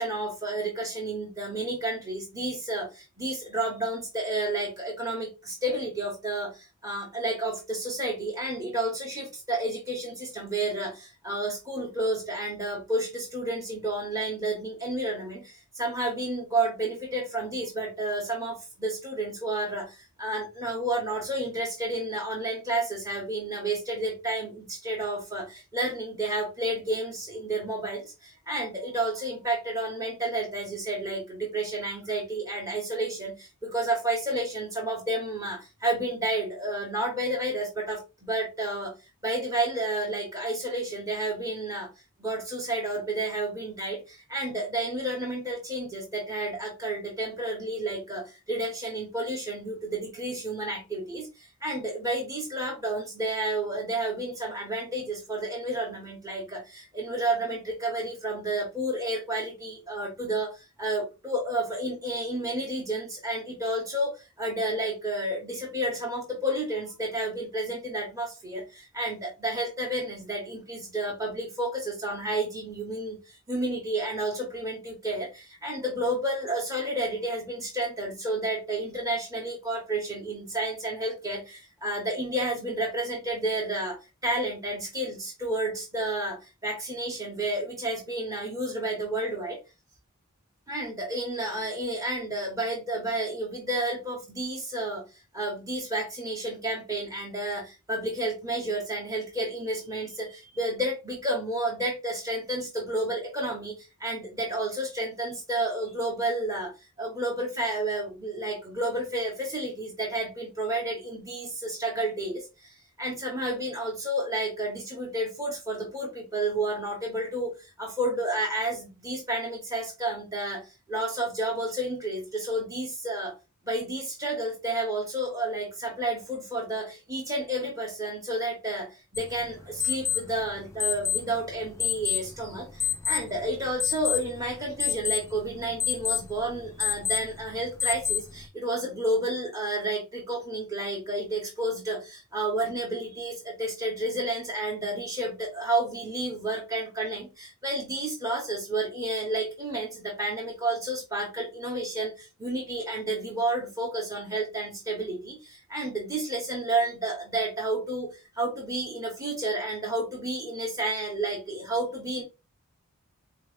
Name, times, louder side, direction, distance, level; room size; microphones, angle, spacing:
voice 1, 0.0-38.9 39.2-41.9 42.2-89.6 90.7-95.0 95.3-123.3 123.6-162.2, right 1 dB, 15° right, 0.9 m, -31 dB
sound 1, 129.2-138.5, left 9 dB, 15° left, 0.4 m, -31 dB
4.1 x 2.9 x 3.0 m
head